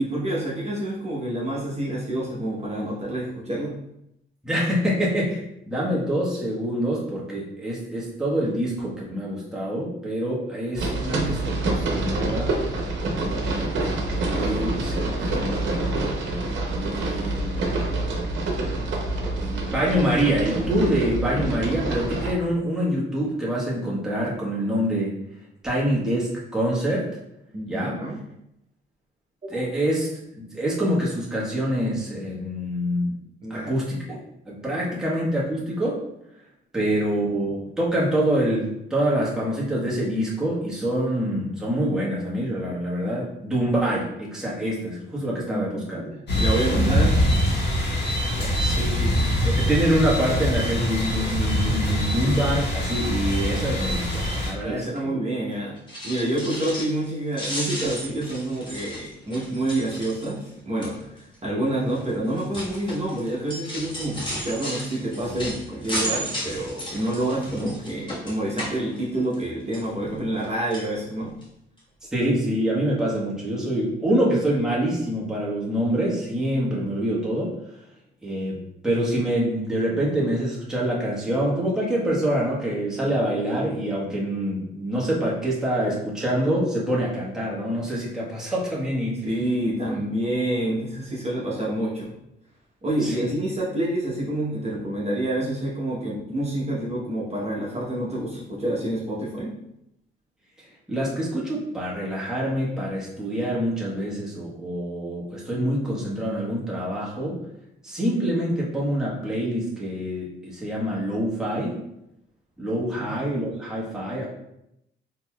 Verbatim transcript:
¿Y por qué? O sea, ¿qué canción es como que la más así graciosa como para anotarla y escucharla? Dame dos segundos porque es, es todo el disco que me ha gustado, pero es una que se puso de moda en el segundo. Baño María, el tour de Baño María, pero que tienen un- uno en YouTube que vas a encontrar con el nombre Tiny Desk Concert, ¿ya? Ajá. Eh, Es, es como que sus canciones en acústico, prácticamente acústico, pero tocan todo el, todas las famositas de ese disco y son, son muy buenas. A mí, la, la verdad, Dumbai, exa, esta es justo lo que estaba buscando. La voy a anotar. Sí, porque tienen una parte en la que Dumbai, así, y esa me gusta. La verdad es Esa está que muy bien, ya. Mira, yo he escuchado así música, música así que son como que muy, muy graciosas. Bueno, algunas no, pero no me acuerdo muy bien el nombre. Ya a veces tienes como que escucharlo, no sé si te pasa en cualquier lugar, pero no logras como que memorizarte el título que el tema, por ejemplo, en la radio a veces, ¿no? sí, sí, a mí me pasa mucho. Yo soy uno que soy malísimo para los nombres, siempre me olvido todo. Eh, pero si me, de repente me haces escuchar la canción, como cualquier persona, ¿no? Que sale a bailar y aunque n- no sepa qué está escuchando, se pone a cantar, ¿no? No sé si te ha pasado también y... Sí, también, eso sí suele pasar mucho. Oye, y así en esa playlist, así como que te recomendaría a veces hay como que música tipo como para relajarte, no te gusta escuchar así en Spotify. Las que escucho para relajarme, para estudiar muchas veces o, o estoy muy concentrado en algún trabajo, simplemente pongo una playlist que se llama Lo-Fi, Low-Hi, Low-Hi-Fi,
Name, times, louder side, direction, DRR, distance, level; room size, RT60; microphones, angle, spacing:
voice 1, 0.0-3.7 27.5-28.2 33.4-33.8 45.5-47.1 48.3-48.6 49.0-49.1 54.6-55.8 56.0-71.3 89.2-92.1 92.8-99.5 113.0-113.1, right 1 dB, 30° right, -6 dB, 1.0 m, -28 dB
voice 2, 4.4-12.5 13.4-16.0 16.7-17.6 19.4-25.1 25.6-27.1 27.7-28.0 29.5-30.1 30.3-33.1 33.5-34.2 34.5-36.0 36.7-46.0 46.7-47.0 48.6-48.9 49.4-55.1 72.1-77.5 78.2-78.6 78.8-89.2 93.0-93.3 100.9-107.4 107.8-111.8 112.6-114.3, equal, 5° right, -6 dB, 1.2 m, -26 dB
sound 1, 10.7-22.3, right 2 dB, 65° right, 0.8 m, -27 dB
sound 2, 46.3-54.5, equal, 60° left, 1.4 m, -23 dB
sound 3, 55.8-57.1 57.3-60.5 60.8-61.2 61.9-69.4 69.7-70.5 70.7-70.9 71.4-71.5 71.8-71.9, equal, 25° left, 1.5 m, -34 dB
4.0 x 2.8 x 2.3 m, 0.81 s
cardioid pair, 90°, 20 cm